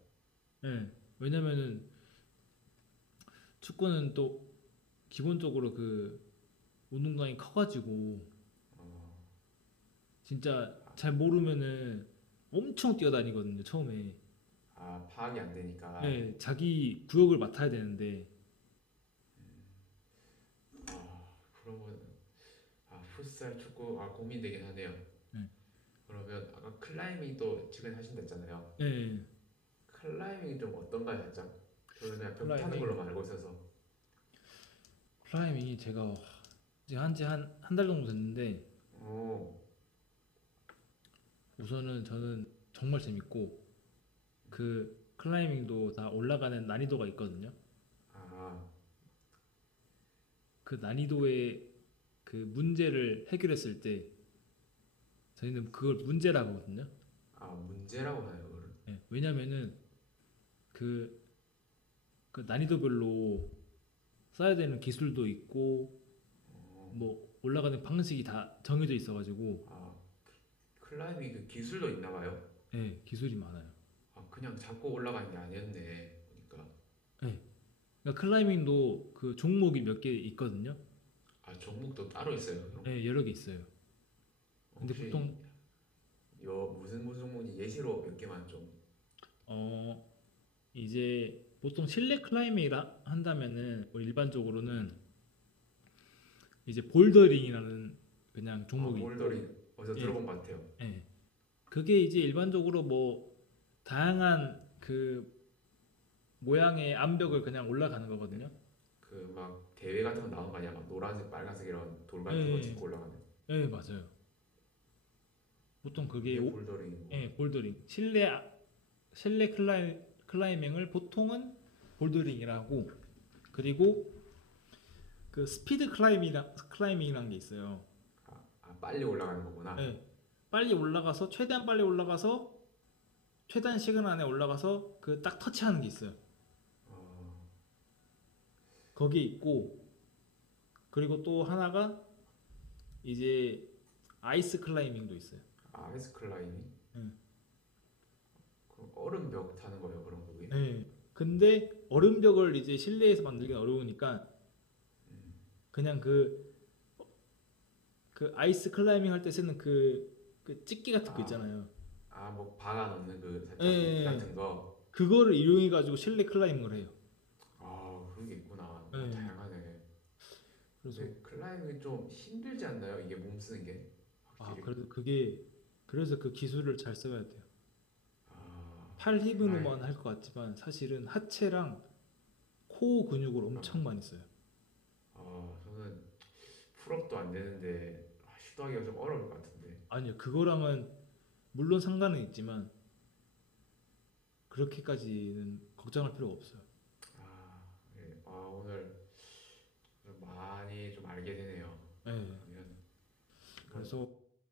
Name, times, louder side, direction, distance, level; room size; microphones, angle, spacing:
voice 1, 1.2-1.8 3.6-4.3 5.1-6.2 6.9-8.2 10.3-10.7 11.0-12.0 12.5-14.2 16.0-18.2 25.3-25.5 28.8-29.2 32.0-32.1 32.4-32.9 34.5-34.7 35.3-36.4 36.9-38.6 41.6-42.5 42.7-43.5 44.5-44.9 45.2-47.5 50.7-51.6 52.3-54.0 55.4-56.9 58.9-59.7 60.7-61.1 62.3-63.4 64.3-65.9 66.9-67.2 67.4-69.6 72.7-73.7 77.2-77.4 78.0-80.8 82.9-83.6 84.8-85.3 89.5-90.0 90.7-91.4 91.6-94.9 96.7-98.0 98.3-99.3 100.0-100.1 100.8-101.0 101.7-103.2 103.9-105.2 106.4-108.6 112.3-112.8 113.5-114.1 115.8-116.5 117.1-118.4 119.2-120.0 120.3-121.5 122.0-122.9 123.5-124.0 125.3-127.8 129.8-130.0 130.5-132.4 133.5-136.2 139.0-139.7 140.9-142.0 143.0-143.6 144.2-145.4 146.9-147.1 150.5-150.8 151.2-154.2 155.7-156.3 158.2-160.0 160.5-161.7 163.6-164.2 165.0-166.9 168.9-169.3 170.2-170.4 170.8-171.1 174.4-175.4 175.9-177.3 179.0-181.8 182.7-184.2 189.9-190.9 191.5-192.7 194.5-196.6 202.1-202.4 203.4-204.1, left 4 dB, 70° left, 0.5 m, -32 dB
voice 2, 8.8-9.1 14.8-16.1 19.4-19.6 20.7-22.1 22.4-22.6 22.9-25.0 26.1-28.6 29.9-31.5 32.0-33.5 38.9-39.5 48.1-48.6 57.4-58.7 66.5-66.9 69.7-69.9 70.8-72.4 74.3-76.6 81.4-82.9 84.7-85.2 86.4-88.7 94.7-94.8 98.7-99.5 99.8-100.6 107.3-107.4 108.3-108.4 109.1-109.5 109.8-113.2 115.9-117.2 123.5-123.6 128.3-128.4 128.6-129.8 136.9-137.4 145.7-146.7 148.8-150.5 155.1-155.3 161.1-161.3 162.1-163.7 164.0-164.6 167.6-169.8 170.8-173.8 174.4-174.7 178.3-179.0 179.4-179.8 183.5-183.7 185.1-186.0 186.3-189.7 197.1-197.6 197.9-199.6 200.0-201.8 202.4-202.7 203.7-203.9, right 1 dB, 5° left, 2.7 m, -43 dB
13.0 x 6.0 x 7.7 m
head